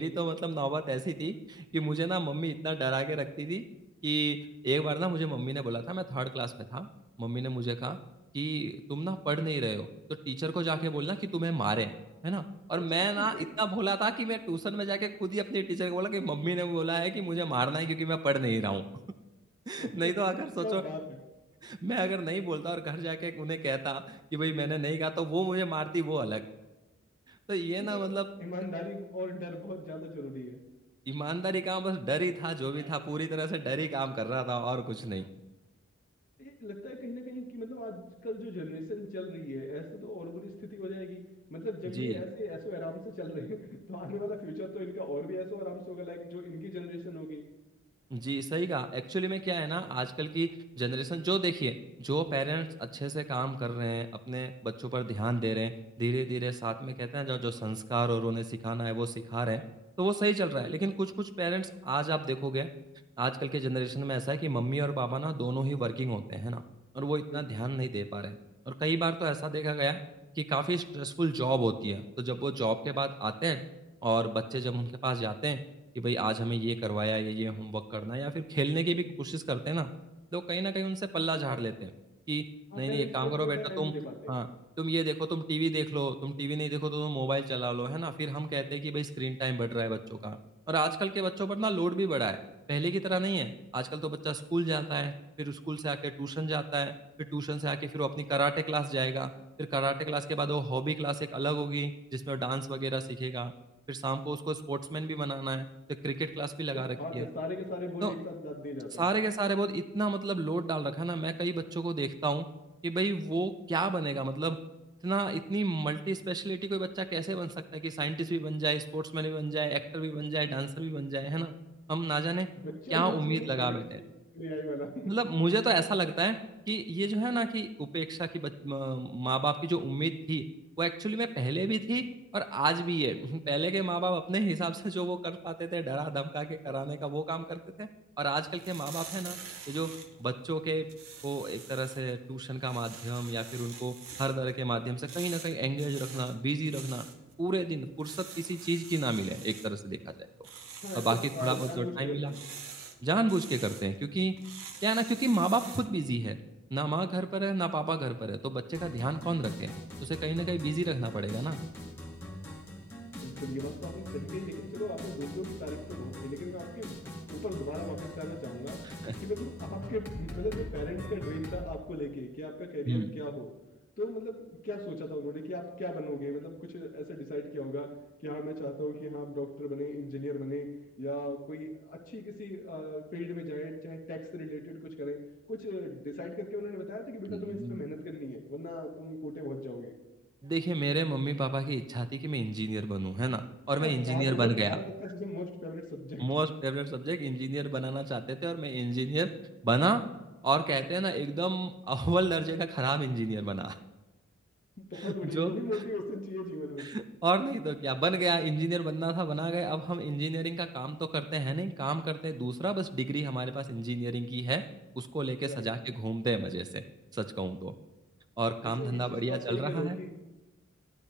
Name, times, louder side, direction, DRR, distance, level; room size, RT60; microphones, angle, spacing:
voice 1, 0.0-3.6 4.0-4.4 4.6-6.9 7.2-8.0 8.3-11.9 12.2-18.9 19.7-20.8 21.6-26.4 27.3-28.3 31.1-35.3 42.0-42.2 48.1-59.6 60.0-62.7 63.2-66.6 66.9-68.4 68.7-70.0 70.4-73.6 74.0-75.6 75.9-79.9 80.3-81.9 82.3-82.5 82.8-83.9 84.3-84.5 84.8-90.4 90.7-92.4 92.7-99.3 99.6-103.5 103.9-107.3 108.0-108.1 109.0-112.5 112.8-114.6 115.0-121.5 121.9-122.5 122.9-123.8 125.1-126.4 126.7-130.4 130.8-132.1 132.3-137.9 138.2-139.4 139.7-140.9 141.2-147.1 147.4-150.1 150.9-152.4 153.0-154.3 154.8-156.4 156.7-159.7 160.0-161.6 168.8-169.1 172.9-173.1 187.3-187.8 190.4-194.8 196.2-199.3 199.6-200.0 200.4-203.8 205.0-205.5 206.8-214.6 215.0-216.8 217.1-217.7 218.4-220.0, right 2 dB, 20° right, 12 dB, 0.3 m, -31 dB
voice 2, 12.9-13.4 19.8-20.1 20.6-21.2 27.8-30.6 36.4-41.2 41.5-47.4 67.3-67.6 82.7-84.3 106.7-109.1 122.6-123.8 124.3-125.1 150.8-152.5 163.2-167.0 167.3-173.5 174.0-177.9 178.2-180.7 181.0-185.2 185.5-190.0 193.8-196.3 204.9-206.9 215.4-215.7 218.6-220.1, left 1 dB, 40° left, 1 dB, 0.7 m, -38 dB
sound 1, 138.3-156.0, right 7 dB, 75° right, 0.9 m, -47 dB
sound 2, 158.7-171.7, equal, 10° left, 1.0 m, -43 dB
11.5 x 10.5 x 2.7 m, 1.1 s
head